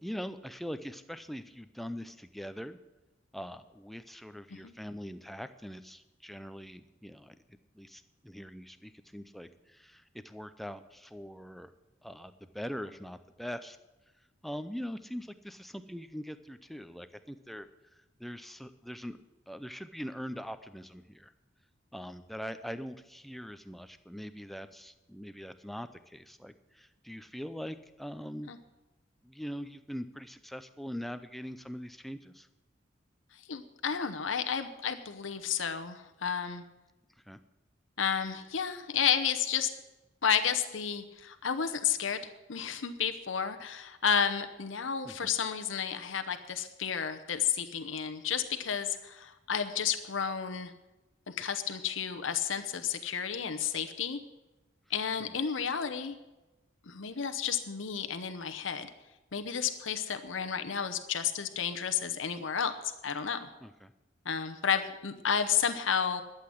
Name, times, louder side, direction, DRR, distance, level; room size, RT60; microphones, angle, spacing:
voice 1, 0.0-2.8 3.3-11.7 12.0-13.8 14.4-17.7 18.2-19.2 19.5-21.3 21.9-28.5 29.2-32.5 37.3-37.4 45.0-45.1 55.2-55.4 63.6-63.9, equal, ahead, 10 dB, 0.5 m, -42 dB
voice 2, 33.5-36.6 38.0-39.7 40.2-50.7 51.3-54.2 54.9-56.1 56.9-58.9 59.3-62.7 63.0-63.5 64.2-66.2, left 7 dB, 85° left, 9 dB, 0.8 m, -31 dB
12.0 x 7.9 x 7.7 m, 1.0 s
head